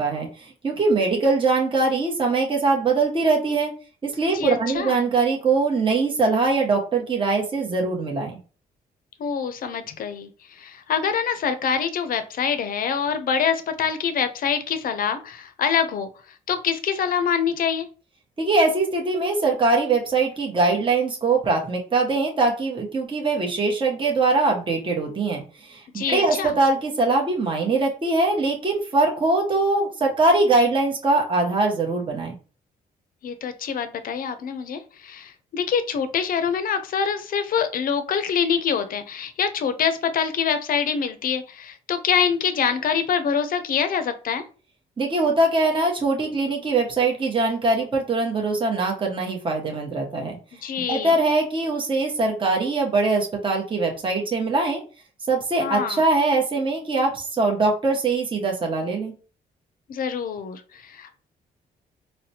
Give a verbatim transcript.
है क्योंकि मेडिकल जानकारी समय के साथ बदलती रहती है। इसलिए जी पुरानी अच्छा। जानकारी को नई सलाह या डॉक्टर की राय से जरूर मिलाएं। ओह! समझ गई। अगर है ना सरकारी जो वेबसाइट है और बड़े अस्पताल की वेबसाइट की सलाह अलग हो, तो किसकी सलाह माननी चाहिए? देखिए, ऐसी स्थिति में सरकारी वेबसाइट की गाइडलाइंस को प्राथमिकता दें ताकि क्योंकि वे विशेषज्ञ द्वारा अपडेटेड होती हैं। जी बड़े अच्छा। अस्पताल की सलाह भी मायने रखती है, लेकिन फर्क हो तो सरकारी गाइडलाइंस का आधार जरूर बनाएं। ये तो अच्छी बात बताई आपने मुझे। देखिए छोटे शहरों में ना अक्सर सिर्फ लोकल क्लिनिक ही होते हैं या छोटे अस्पताल की वेबसाइट ही मिलती है। तो क्या इनकी जानकारी पर भरोसा किया जा सकता है? देखिए, होता क्या है ना, छोटी क्लिनिक की वेबसाइट की जानकारी पर तुरंत भरोसा ना करना ही फायदेमंद रहता है। बेहतर जी। है कि उसे सरकारी या बड़े अस्पताल की वेबसाइट से मिलाएं। सबसे हाँ, अच्छा है ऐसे में कि आप सौ- डॉक्टर से ही सीधा सलाह ले लें। ज़रूर।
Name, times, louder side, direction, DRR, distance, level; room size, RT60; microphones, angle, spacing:
voice 1, 0.0-3.7 4.0-8.4 18.4-32.3 45.0-50.4 50.9-54.8 55.3-59.1, right 3 dB, 30° right, 0 dB, 0.9 m, -22 dB
voice 2, 4.3-5.0 9.2-16.1 16.5-17.9 25.9-26.5 33.2-44.4 50.6-51.1 55.6-56.0 59.9-61.2, left 7 dB, 60° left, 10 dB, 0.5 m, -25 dB
4.1 x 2.1 x 2.8 m, 0.37 s
cardioid pair, 70°, 16 cm